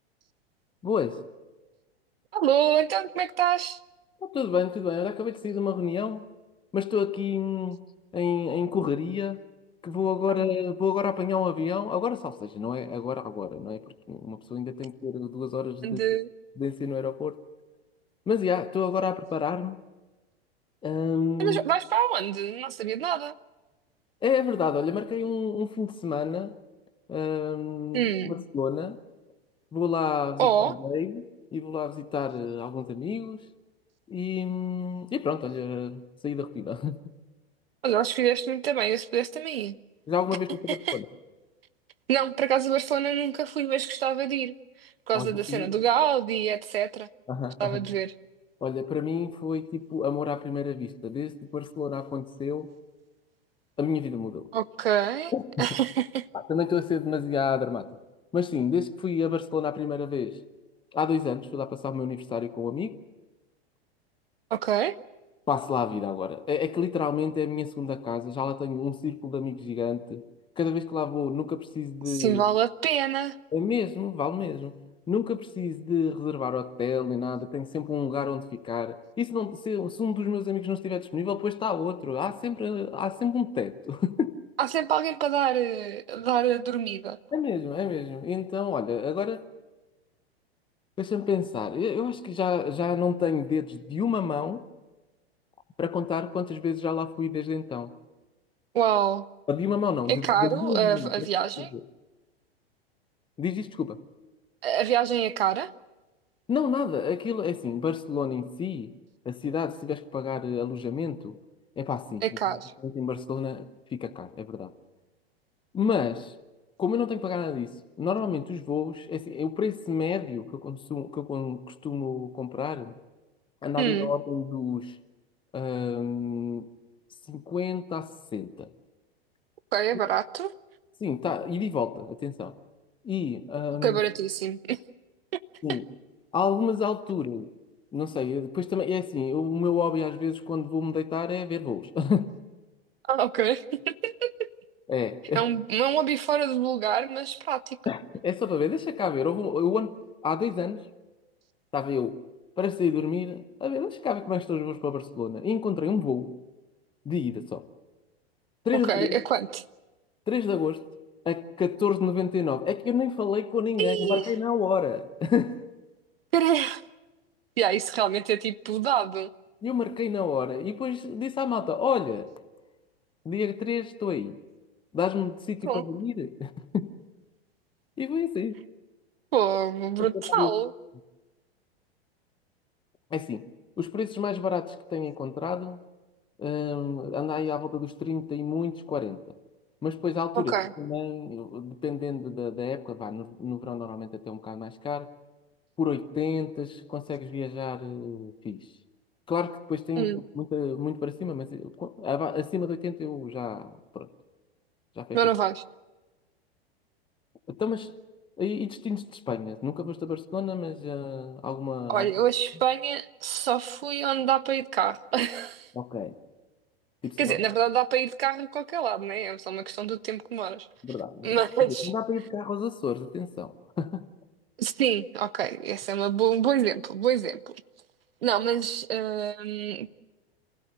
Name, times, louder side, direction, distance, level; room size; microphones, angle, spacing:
voice 1, 0.8-1.2 4.2-6.2 6.7-7.8 8.1-9.4 9.8-16.0 16.6-17.4 18.3-19.8 20.8-21.6 24.2-26.5 27.1-29.0 29.7-31.2 31.5-33.4 34.1-37.1 40.1-41.0 45.1-45.7 47.3-47.8 48.6-52.7 53.8-54.4 55.3-55.8 56.3-58.0 58.3-60.4 60.9-63.0 65.5-70.2 70.6-72.4 73.5-74.8 75.1-84.4 87.3-89.5 91.0-94.6 95.8-97.9 99.5-101.3 101.6-101.8 103.4-104.0 106.5-108.9 109.2-111.4 111.8-112.3 112.8-114.7 115.7-116.3 116.8-122.9 123.6-124.9 125.5-126.7 127.3-128.7 131.0-132.5 133.0-134.0 135.6-135.9 136.3-137.5 137.9-142.3 144.9-145.5 147.9-150.0 150.2-150.9 151.7-152.2 152.6-156.3 157.0-157.6 158.6-159.2 160.3-160.9 161.2-165.6 169.6-172.3 173.2-174.4 174.9-176.9 178.0-178.6 180.1-180.5 183.1-183.5 183.8-185.8 186.4-189.2 189.8-195.1 195.8-198.6 199.3-204.1 205.0-205.2 207.5-207.9 208.4-212.1 215.7-216.1 217.0-217.4 220.8-221.3 221.8-224.0, left 7 dB, 15° left, 0.9 m, -29 dB
voice 2, 2.3-3.8 15.8-16.3 21.4-23.3 27.9-28.3 30.4-30.7 37.8-39.8 40.7-41.0 42.1-44.5 45.1-47.1 47.6-48.1 54.5-55.3 55.6-56.3 64.5-65.0 72.1-73.4 84.6-87.2 98.7-99.3 100.1-101.7 104.6-105.7 112.2-112.7 123.8-124.1 129.7-130.5 133.8-134.8 143.1-144.5 145.4-147.8 158.9-159.6 163.8-164.2 166.3-166.8 167.6-169.3 175.6-175.8 179.3-180.7 190.3-190.7 200.0-200.2 205.1-205.6 211.9-215.7 217.2-220.7 221.2-221.9 224.6-227.4 228.2-229.9, right 10 dB, 65° right, 0.7 m, -26 dB
27.5 x 16.5 x 8.0 m
figure-of-eight pair, 95°, 32 cm